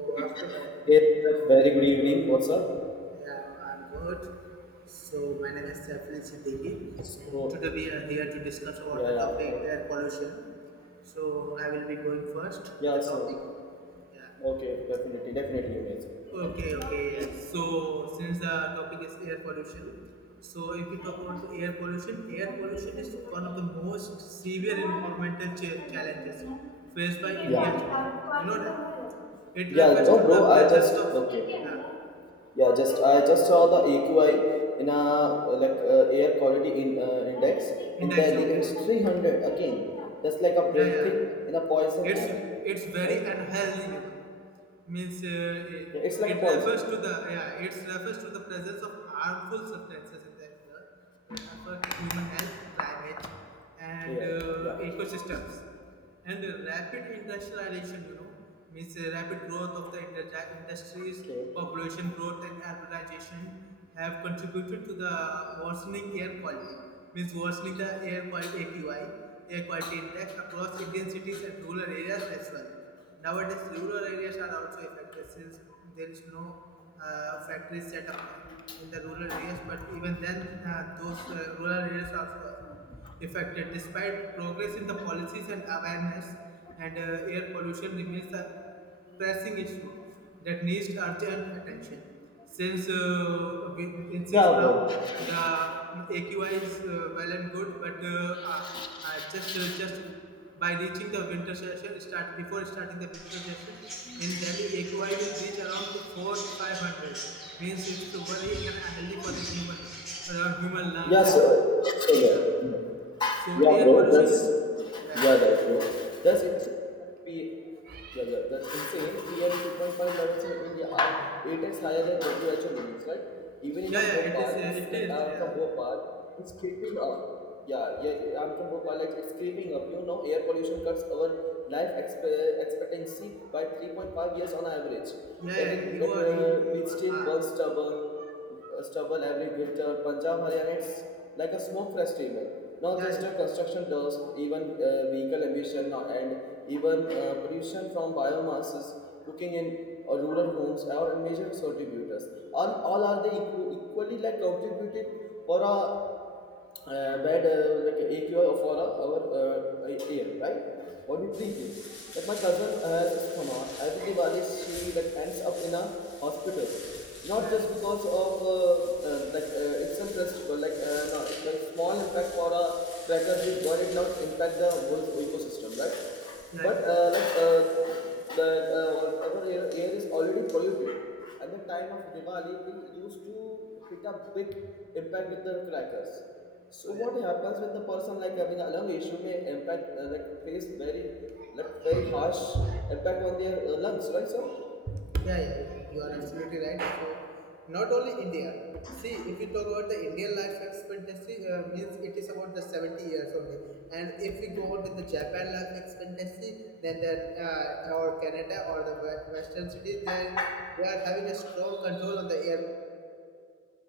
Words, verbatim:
Good afternoon. Hey, very good evening. What's up? Yeah, I'm good. So my name is Saiful Siddiqui. So So, today we are here to discuss about yeah, the yeah, topic air pollution. So I will be going first with yeah. the topic. So, Yeah. okay, definitely, definitely, you can say. Okay, okay. So since the topic is air pollution, so if we talk about the air pollution, air pollution is one of the most severe environmental cha- challenges faced by India Yeah, today. You know that it yeah. You refers know, to bro. I just temperature of okay. yeah, Yeah, just I just saw the A Q I in a like uh, air quality in uh, index in index. Delhi. Okay, It's three hundred again. That's like a yeah, yeah. breathing in a poison It's air. it's very unhealthy. You know. Means uh, it, Yeah, it's like it refers to poison. the yeah it refers to the presence of harmful substances in the air that affect human health, climate, and Yeah, uh, yeah, ecosystems. And uh, rapid industrialization, you know, means uh, rapid growth of the inter- industries, okay, population growth, and urbanization have contributed to the worsening air quality. Means worsening the air quality A Q I, air quality index across Indian cities and rural areas as well. Nowadays, rural areas are also affected since there is no uh, factories set up in the rural areas. But even then, uh, those uh, rural areas are also affected. Despite progress in the policies and awareness, and uh, air pollution remains a pressing issue that needs urgent attention. Since uh, we- since Yeah, now bro. the A Q I is uh, well and good, but uh, uh, uh, just uh, just by reaching the winter session, start before starting the winter session in Delhi, A Q I will reach around to four to five hundred. Means it's very unhealthy for the human, for our human Yeah, lungs so, and so yeah. yeah. So Yeah, air bro, pollution that's is yeah, yeah, that's bro. That's insane. P, yeah, yeah, that's insane. P M two point five levels in India are eight times higher than W H O limits, right? Even in yeah, the yeah, it is, Bhopal, uh, it's it like is, I'm from yeah. Bhopal, it's creeping up. Yeah, yeah, I'm from Bhopal, like it's creeping up. You know, air pollution cuts our life expe- expectancy by three point five years on average. Yeah, Yet, yeah, it, you yet are, you, uh, we you are, still burn ah, stubble uh, stubble every winter. Punjab, Haryana, it's like a smoke festival. Not yeah, just a yeah. construction dust, even uh, vehicle emission no- and even uh, pollution from biomasses cooking in uh, rural homes are major contributors. All, all are they equal, equally like contributed for a uh, bad uh, like A Q I for uh, our uh, air, right? What do you think? Like my cousin has asthma. Every Diwali she like ends up in a hospital, not just because of uh, uh, like uh, it's a festival, like uh, no, like small impact for a crackers is but it not impact the whole ecosystem, right? But Right. uh, like uh, the uh, our air, air is already polluted. At the time of Diwali, we used to hit a big impact with the crackers. So what happens when the person like having a lung issue may impact uh, like face very like very harsh impact on their uh, lungs, right? So Yeah, yeah, yeah, you are absolutely right. So, not only India. See, if you talk about the Indian life expectancy, uh, means it is about the seventy years only. And if we go on with the Japan life expectancy, then that uh, or Canada or the we- Western cities, then they are having a strong control on the air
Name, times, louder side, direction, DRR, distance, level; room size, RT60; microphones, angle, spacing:
voice 1, 0.0-0.7 3.1-4.2 4.8-10.4 11.1-13.2 14.1-14.3 16.3-19.9 20.4-26.4 27.0-28.0 28.4-28.7 29.5-31.1 31.6-31.8 38.0-38.7 40.7-41.1 42.0-42.4 42.6-44.2 44.9-45.9 46.2-50.8 51.3-52.5 52.8-53.1 53.8-55.5 56.2-58.4 58.7-61.2 61.5-63.5 63.9-66.8 67.1-69.1 69.5-72.7 73.2-75.5 75.8-76.6 77.0-78.4 78.8-82.5 83.2-86.3 86.8-88.5 89.2-89.9 90.4-92.0 92.6-94.8 95.2-98.7 99.0-100.1 100.6-103.8 104.2-107.2 107.6-109.9 110.3-111.5 112.3-112.4 113.5-114.4 115.0-115.3 117.9-118.3 120.4-120.7 121.5-121.6 123.8-125.5 133.4-133.5 135.4-137.3 138.6-138.8 142.9-143.3 156.8-157.2 164.0-164.2 167.4-167.7 176.5-176.8 186.8-187.1 191.4-192.0 192.5-192.8 194.9-197.2 197.7-198.6 199.0-203.6 203.9-210.3 210.8-212.6, right 3 dB, 55° right, 6 dB, 0.5 m, -34 dB
voice 2, 0.5-2.7 7.3-7.6 8.9-9.6 12.8-13.3 14.4-16.0 16.4-17.0 17.6-17.7 21.0-21.4 22.5-22.7 23.0-23.5 24.7-25.3 25.8-26.1 26.4-26.7 27.2-29.1 29.7-32.0 32.5-34.5 34.8-41.2 41.5-42.4 43.0-43.2 45.9-46.8 51.3-51.7 53.2-53.3 54.1-54.3 54.6-54.8 55.1-55.3 61.3-61.5 68.4-68.5 69.8-70.0 70.5-70.9 72.2-72.3 78.1-78.8 79.1-79.5 79.9-80.0 81.1-81.4 83.0-83.1 84.9-85.0 86.7-86.8 89.1-89.2 91.7-91.9 94.3-95.5 98.5-99.8 104.1-104.4 105.1-105.2 105.5-105.8 106.7-106.8 107.4-107.8 109.1-109.4 111.0-111.6 111.8-112.8 113.2-114.4 114.7-116.7 117.3-117.5 118.1-123.2 123.6-124.5 124.9-126.0 126.4-127.2 127.7-131.4 131.7-135.0 135.6-138.0 138.5-140.8 141.4-142.5 142.8-146.4 146.7-148.9 149.3-149.7 150.0-152.2 152.5-155.1 155.5-156.0 156.9-160.6 161.1-161.7 162.1-165.9 166.2-166.8 167.2-172.8 173.1-176.4 176.6-184.5 184.9-186.1 186.8-191.1 191.5-192.6 192.9-194.5 198.9-199.2 210.1-210.6, left 1 dB, 25° left, 4 dB, 0.5 m, -27 dB
Chirp tweet, 103.1-110.3, right 1 dB, ahead, 1.3 m, -41 dB
sound 1, 161.3-180.8, left 2 dB, 80° left, 1.4 m, -47 dB
9.0 x 3.5 x 5.4 m, 2.3 s
head